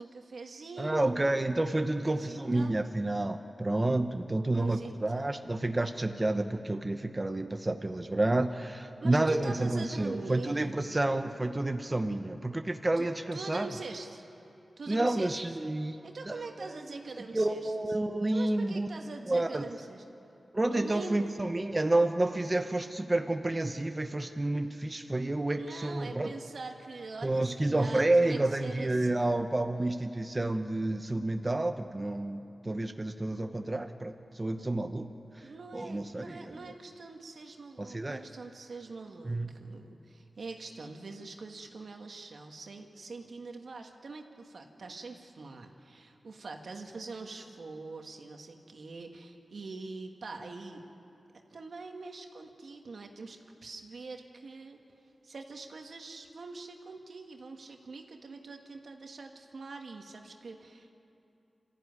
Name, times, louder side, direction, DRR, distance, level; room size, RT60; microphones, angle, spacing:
voice 1, 0.0-1.1 2.0-2.8 4.5-5.3 9.0-10.7 13.0-13.1 13.3-14.3 14.8-15.4 16.0-17.7 18.3-20.0 20.7-21.4 25.5-29.3 35.4-50.8 51.5-54.8 55.2-60.9, right 3 dB, 75° right, 3 dB, 2.1 m, -44 dB
voice 2, 0.8-13.7 14.9-16.0 16.3-18.9 19.3-19.6 20.5-26.3 27.2-35.1 35.3-36.4 37.8-38.2 39.3-39.5, right 2 dB, 30° right, 6 dB, 1.0 m, -30 dB
26.0 x 14.5 x 9.7 m, 2.7 s
cardioid pair, 45°, 0 cm